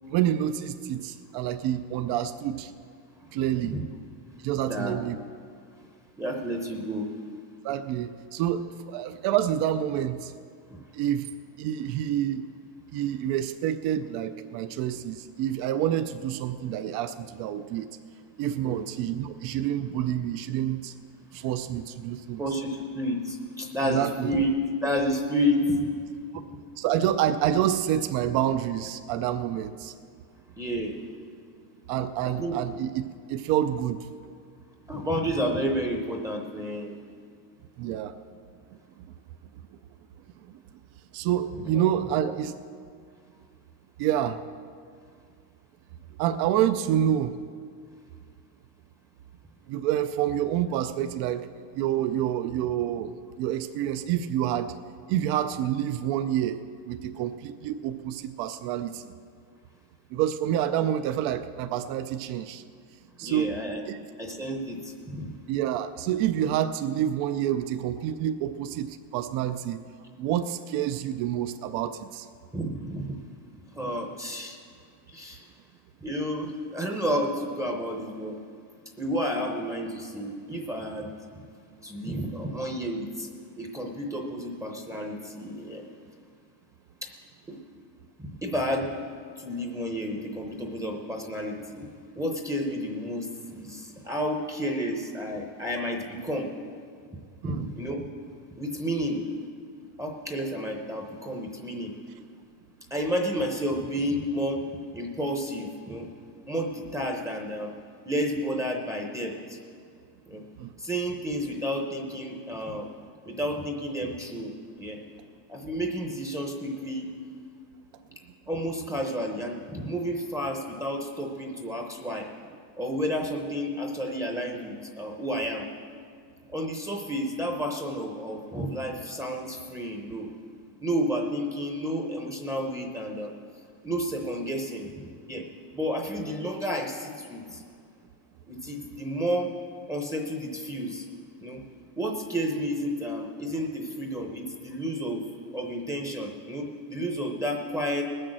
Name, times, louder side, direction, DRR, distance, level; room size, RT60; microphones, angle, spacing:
voice 1, 0.1-2.7 3.3-3.8 4.4-5.2 7.6-10.3 10.9-11.3 11.6-12.4 12.9-17.9 18.4-20.9 21.3-22.4 23.8-24.3 26.8-29.9 31.9-32.9 33.3-34.0 37.8-38.2 41.1-42.5 44.0-44.4 46.2-47.3 49.7-51.5 51.7-54.7 55.1-59.1 60.1-62.6 63.2-63.5 63.9-64.0 65.5-69.8 70.2-72.3 97.4-97.6 110.6-110.7, right 11 dB, 50° right, 9 dB, 0.5 m, -28 dB
voice 2, 4.6-5.0 6.2-7.1 10.7-10.8 18.6-18.8 22.4-24.5 24.8-25.9 30.6-31.0 32.2-32.6 34.9-37.0 41.7-41.8 63.2-63.8 64.2-65.3 72.5-73.2 73.7-74.6 75.1-75.5 76.0-78.4 79.0-81.1 81.8-83.3 83.6-85.9 87.0-87.1 87.5-87.6 88.2-88.9 89.4-91.9 92.2-96.5 97.4-98.1 98.6-99.2 100.0-101.9 102.9-104.6 104.9-106.1 106.5-107.7 108.1-109.6 110.3-110.4 110.8-112.9 113.3-114.5 114.8-115.0 115.5-117.1 118.5-122.3 122.8-125.7 126.5-130.3 130.8-133.3 133.8-134.9 135.3-135.5 135.7-137.6 138.5-139.5 139.9-141.1 141.4-141.6 142.0-145.2 145.5-148.0, equal, 5° right, 1 dB, 0.7 m, -31 dB
19.5 x 6.5 x 7.5 m, 2.2 s
cardioid pair, 165°, 48 cm